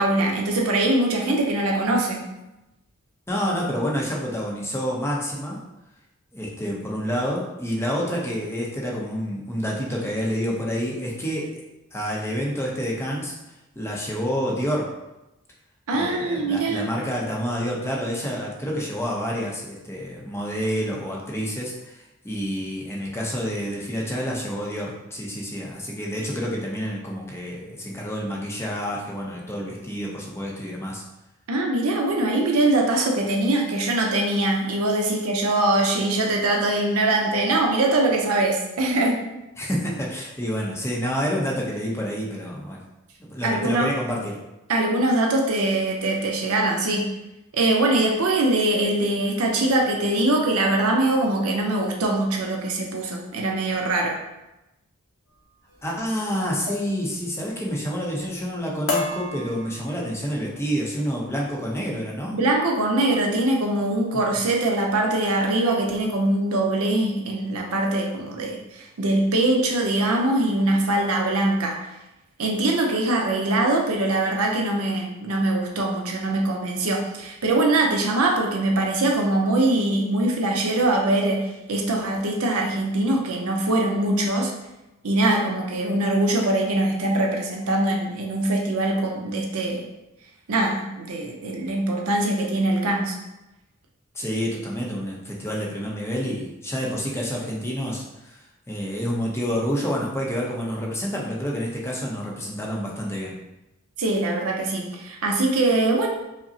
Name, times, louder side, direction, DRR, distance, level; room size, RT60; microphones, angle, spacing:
voice 1, 0.0-2.2 15.9-16.9 31.5-39.2 43.4-43.9 44.7-47.1 47.5-54.2 62.3-71.8 72.4-84.5 85.0-89.9 90.5-93.2 104.0-106.1, right 2 dB, 75° right, 0 dB, 0.6 m, -22 dB
voice 2, 3.3-5.6 6.3-11.6 11.9-13.3 13.8-14.9 15.9-31.0 39.6-42.8 43.2-44.4 55.8-62.4 64.1-64.2 94.1-103.4, equal, 10° left, -3 dB, 0.6 m, -28 dB
sound 1, 55.7-56.0 56.7-57.0 57.3-57.8 58.2-58.5 58.9-60.2 60.8-61.0 61.4-61.8, left 3 dB, 65° left, 0.7 m, -32 dB
4.9 x 2.0 x 2.7 m, 0.96 s
head